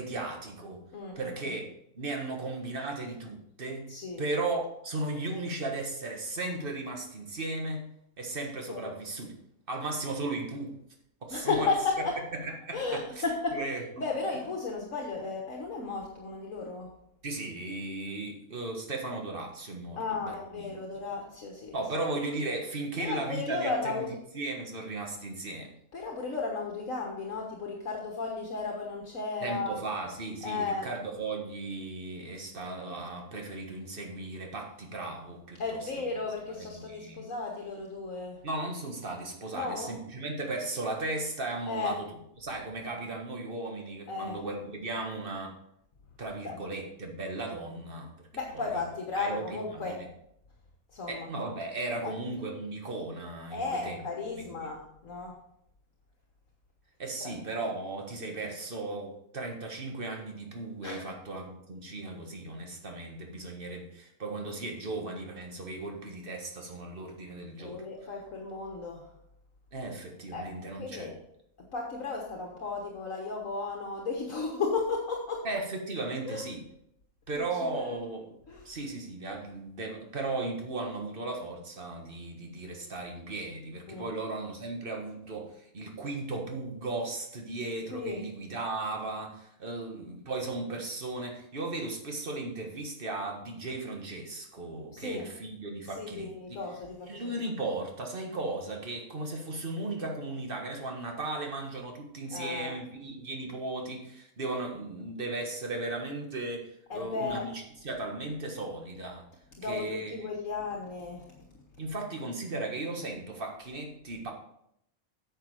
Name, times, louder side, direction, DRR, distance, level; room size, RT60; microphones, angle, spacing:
voice 1, 0.0-0.8 1.2-1.7 1.9-3.9 4.2-7.8 8.2-9.3 9.7-10.8 11.2-11.7 12.4-13.2 13.5-13.8 17.2-20.7 21.7-24.0 24.3-25.7 29.4-35.8 36.2-37.2 38.4-42.1 42.4-45.6 46.2-48.3 48.5-48.8 49.2-50.0 51.1-54.0 54.4-54.7 57.0-67.8 69.7-71.1 75.4-76.6 77.3-78.2 78.6-96.6 97.0-109.2 109.6-110.3 111.8-114.3, right 2 dB, 40° right, 2 dB, 1.7 m, -36 dB
voice 2, 0.9-1.3 3.9-4.2 8.7-8.9 11.3-12.2 12.7-13.6 14.0-16.9 20.0-21.8 23.0-24.2 25.9-29.8 30.4-30.9 35.6-38.4 39.5-39.9 41.7-42.0 44.1-44.4 46.4-46.5 48.3-50.0 50.9-51.3 53.5-55.3 60.8-61.0 67.6-69.1 70.3-70.5 70.8-71.2 71.7-75.5 76.2-76.4 77.3-78.1 78.5-78.7 83.9-84.1 87.9-88.2 94.9-95.3 95.9-97.4 102.3-102.7 106.9-107.4 109.6-111.3, left 4 dB, 65° left, 0 dB, 1.7 m, -34 dB
9.5 x 6.7 x 4.9 m, 0.75 s
omnidirectional pair, 1.5 m